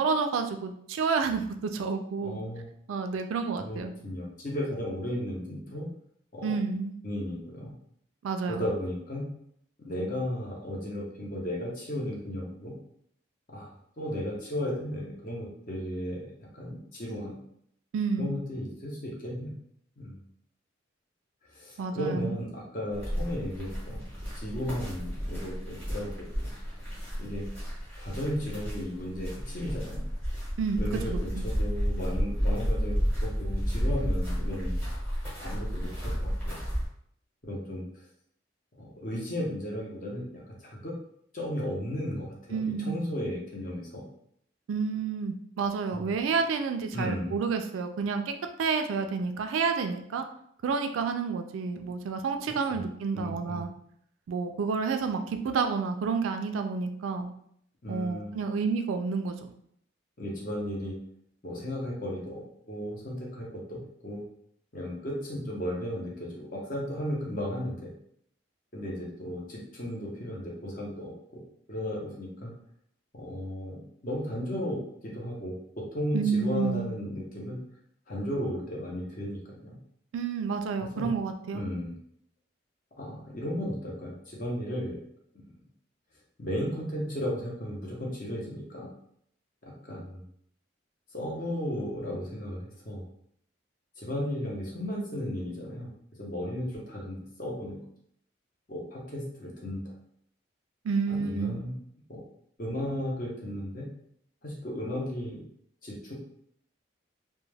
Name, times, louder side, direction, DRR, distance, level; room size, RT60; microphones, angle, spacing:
voice 1, 0.0-2.4 2.9-3.9 6.4-6.9 8.2-8.7 17.9-18.4 21.8-22.4 30.6-31.4 42.5-43.0 44.7-48.2 48.6-50.3 50.6-53.7 54.3-57.3 57.9-59.5 76.1-76.9 80.1-81.6 100.8-101.6, right 5 dB, 85° right, 6 dB, 0.3 m, -30 dB
voice 2, 2.2-2.7 3.6-5.9 6.3-6.5 7.0-7.8 8.5-9.3 9.8-12.7 13.5-17.4 18.2-19.5 20.0-20.2 21.4-24.0 24.3-26.5 27.2-27.4 28.0-30.0 30.8-34.8 35.4-36.6 37.4-38.0 38.8-40.9 41.3-44.0 45.9-46.2 46.9-47.3 52.7-52.8 53.1-53.7 57.8-58.4 60.2-61.0 61.4-64.2 64.7-67.9 68.7-71.4 71.7-72.5 73.1-75.6 75.9-77.6 78.1-79.8 80.9-81.2 81.5-81.9 83.0-85.0 85.4-85.5 86.4-88.9 89.6-90.2 91.1-93.0 94.0-95.9 96.2-97.8 98.7-99.9 101.1-101.7 102.1-102.2 102.6-103.8 104.4-105.4 105.8-106.1, equal, 40° left, -3 dB, 0.7 m, -35 dB
sound 1, 22.9-36.8, equal, 10° left, 0.9 m, -32 dB
2.2 x 2.2 x 3.2 m, 0.69 s
head